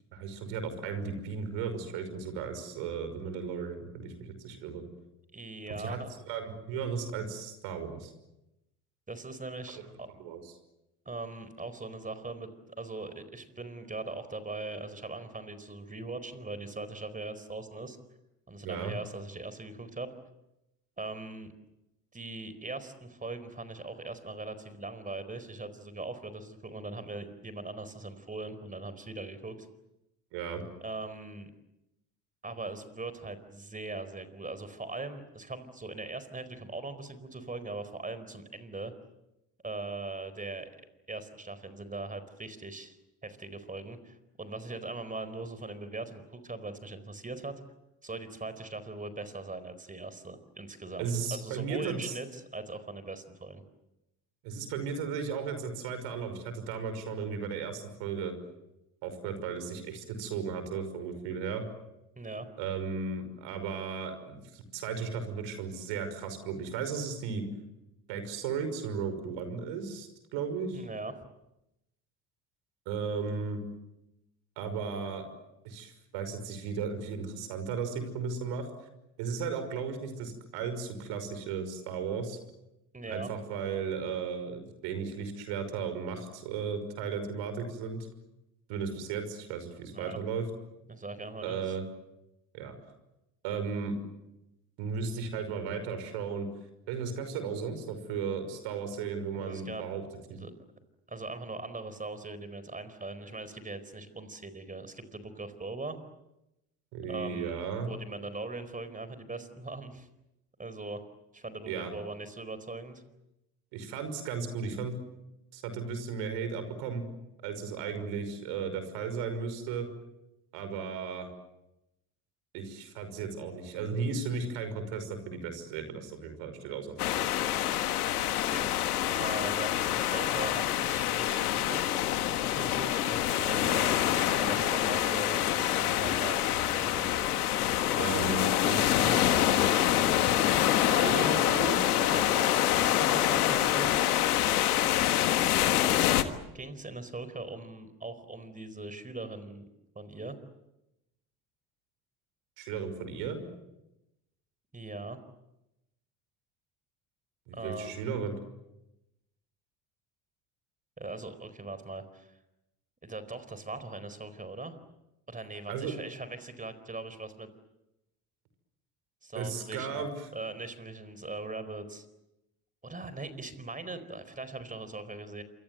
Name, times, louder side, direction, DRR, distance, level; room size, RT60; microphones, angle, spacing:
voice 1, 0.1-4.8 5.7-8.1 9.7-9.8 10.2-10.4 18.6-18.9 30.3-30.6 51.0-52.1 54.4-58.3 59.0-61.6 62.6-67.4 68.1-70.8 72.9-73.6 74.6-75.2 75.6-78.7 79.2-82.4 83.1-88.1 88.7-90.5 91.4-91.8 92.5-92.7 93.4-94.0 94.8-96.5 96.9-100.0 100.3-100.5 106.9-107.9 111.7-111.9 113.7-115.0 115.5-117.0 117.4-119.9 120.5-121.3 122.5-127.3 138.0-139.2 140.9-141.9 152.6-153.4 157.5-158.4 165.7-165.9 169.3-170.3, right 5 dB, 70° right, 10 dB, 5.9 m, -35 dB
voice 2, 5.3-6.1 9.1-10.1 11.0-18.0 18.5-20.1 21.0-21.5 22.1-29.7 30.8-31.5 32.4-38.9 39.6-40.7 41.1-43.0 43.2-47.6 48.0-53.6 62.2-62.5 70.7-71.1 82.9-83.3 89.9-90.2 90.9-91.7 99.4-99.9 100.3-100.5 101.1-106.0 107.1-107.6 107.9-110.1 110.6-111.0 111.3-113.0 127.3-127.9 128.4-128.7 129.1-132.0 132.4-137.1 142.0-143.9 146.5-149.7 149.9-150.4 154.7-155.2 157.5-158.1 161.0-162.4 163.0-164.8 165.3-167.5 169.2-170.0 170.3-172.1 172.8-175.4, right 2 dB, 20° right, 13 dB, 4.4 m, -40 dB
sound 1, 127.0-146.2, left 12 dB, 85° left, 1.6 m, -26 dB
27.5 x 25.0 x 8.0 m, 0.91 s
hypercardioid pair, 65°, 44 cm